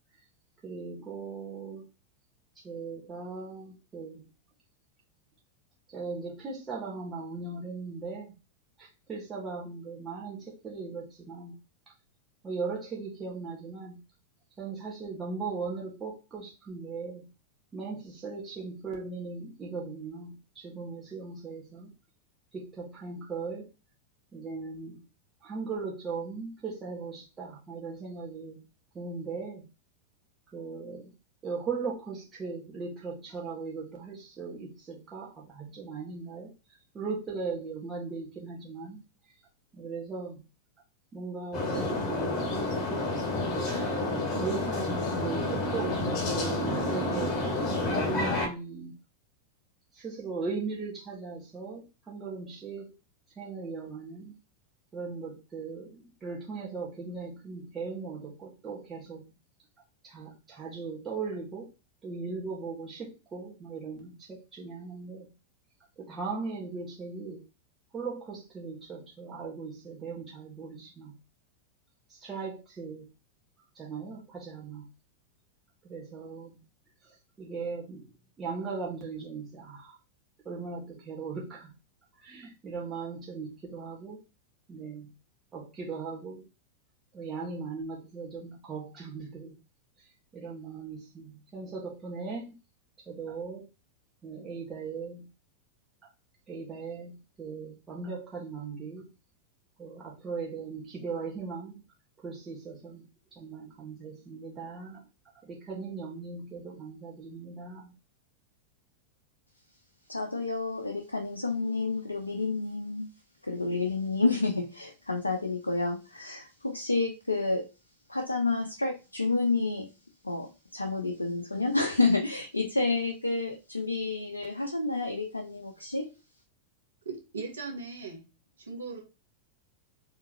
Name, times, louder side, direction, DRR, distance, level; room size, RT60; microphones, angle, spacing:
voice 1, 0.6-1.9 2.6-4.3 5.9-8.3 8.8-11.6 12.4-14.0 14.6-17.3 17.7-21.9 22.5-23.7 24.3-25.0 25.4-28.6 28.9-29.6 30.5-31.0 31.4-36.5 36.9-39.0 39.7-40.4 41.1-42.0 43.4-44.1 44.4-49.0 49.9-52.9 53.4-54.4 54.9-59.3 60.0-61.7 62.0-65.3 66.0-67.4 67.9-71.1 72.1-73.1 73.8-74.9 75.8-76.6 77.0-78.1 78.4-80.0 80.5-81.7 82.2-84.2 84.7-85.1 85.5-86.4 87.1-89.6 90.3-92.6 93.1-93.7 94.2-95.3 96.0-96.1 96.5-99.1 99.8-101.8 102.2-103.1 103.3-105.0 105.4-107.9, right 4 dB, 20° right, -3 dB, 1.8 m, -38 dB
sound 1, 41.5-48.5, left 2 dB, 35° left, 2.2 m, -29 dB
voice 2, 110.1-113.1 113.4-117.7 118.1-119.9 120.2-126.1, left 3 dB, 80° left, 3 dB, 0.6 m, -29 dB
voice 3, 127.0-128.2 128.6-129.0, right 4 dB, 70° right, 1 dB, 1.5 m, -38 dB
3.6 x 3.5 x 3.1 m, 0.29 s
figure-of-eight pair, 90°, 0 cm